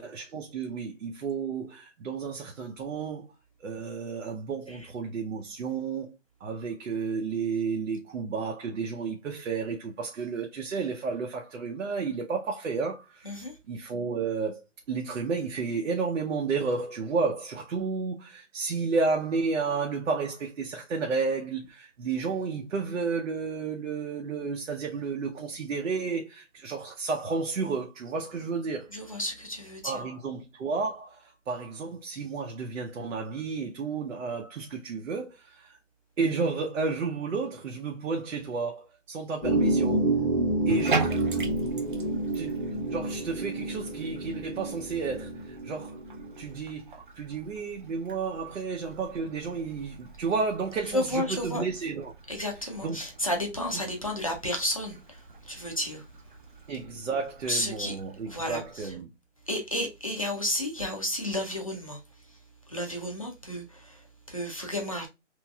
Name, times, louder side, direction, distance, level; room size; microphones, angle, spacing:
voice 1, 0.0-3.3 3.6-6.1 6.4-13.4 13.7-28.9 29.8-35.8 36.2-40.1 40.7-41.2 42.3-42.6 42.9-46.0 46.4-52.1 52.8-53.0 53.7-53.8 56.7-59.1, right 4 dB, 85° right, 0.8 m, -32 dB
voice 2, 28.9-30.0 50.9-51.6 52.3-56.0 57.5-57.9 58.3-58.9 59.5-62.0 62.7-65.1, left 1 dB, 30° left, 0.4 m, -32 dB
sound 1, 39.4-46.4, right 2 dB, ahead, 0.7 m, -29 dB
Bathtub (filling or washing), 40.6-58.9, right 4 dB, 45° right, 0.6 m, -41 dB
3.0 x 2.6 x 2.3 m
hypercardioid pair, 175°, 37 cm